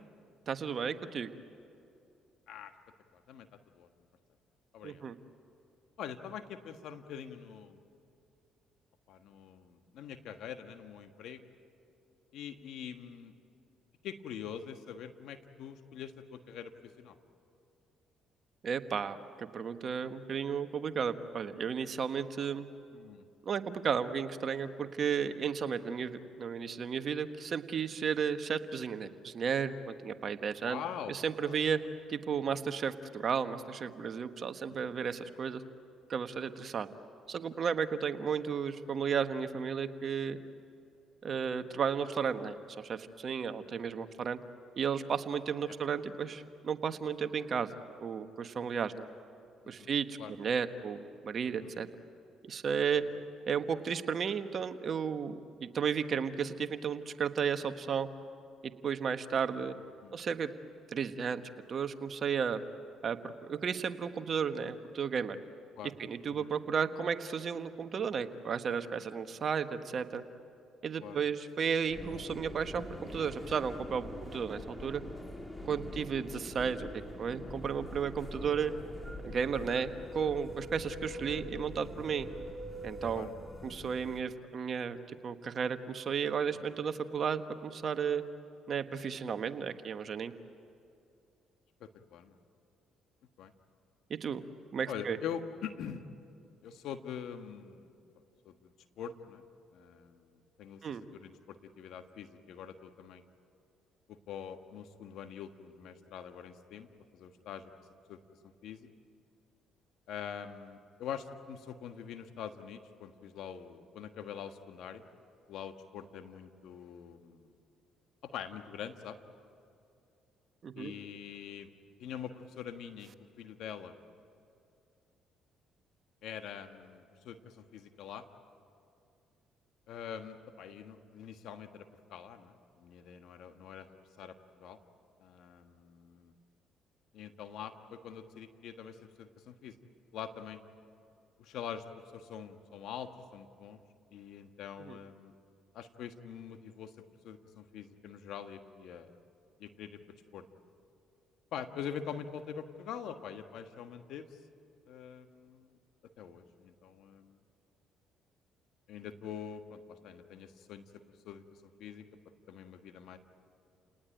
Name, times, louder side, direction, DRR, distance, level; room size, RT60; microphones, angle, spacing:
voice 1, 0.5-1.3 4.8-5.1 18.6-22.7 23.4-30.8 31.1-31.8 32.1-35.6 36.1-36.9 37.3-40.4 41.2-44.4 44.8-47.7 48.0-49.1 49.7-51.9 52.4-53.0 53.5-55.3 55.6-58.1 58.6-59.7 60.1-60.5 60.9-61.4 61.7-62.6 63.0-65.4 66.0-70.2 70.8-75.0 75.6-76.9 77.2-78.7 79.2-82.3 82.8-83.3 83.6-88.2 88.7-90.3 94.1-94.4 94.7-95.2 100.8-101.0 120.6-120.9 144.8-145.0, right 6 dB, 50° right, 9 dB, 1.3 m, -33 dB
voice 2, 3.1-3.5 3.7-3.9 4.7-5.0 6.0-7.8 9.1-11.4 12.3-13.3 14.0-17.1 22.9-23.2 30.6-31.1 31.4-31.6 34.8-35.0 38.4-38.5 49.6-49.9 50.2-50.3 51.6-51.7 60.0-60.2 65.8-65.9 66.3-66.5 71.0-71.2 83.1-83.3 86.5-86.6 91.8-92.4 93.4-93.5 94.9-96.1 96.6-97.9 98.4-99.4 99.7-103.2 104.1-106.9 107.1-107.7 108.1-108.2 108.6-108.9 110.1-115.0 115.5-117.5 118.2-119.2 120.8-121.7 122.0-123.1 123.4-123.9 126.2-128.2 129.9-134.8 135.2-136.3 137.1-139.7 140.1-140.6 141.4-141.8 142.1-143.8 144.1-145.3 145.7-146.9 147.2-149.1 149.6-150.0 150.3-150.5 151.5-154.2 154.9-155.8 156.2-157.4 158.9-160.8 161.2-161.4 161.8-162.0 162.5-163.2, left 8 dB, 75° left, 8 dB, 1.5 m, -44 dB
sound 1, 71.9-84.2, equal, 10° left, 2.6 m, -44 dB
30.0 x 19.0 x 9.1 m, 2.5 s
supercardioid pair, 65°, 0 cm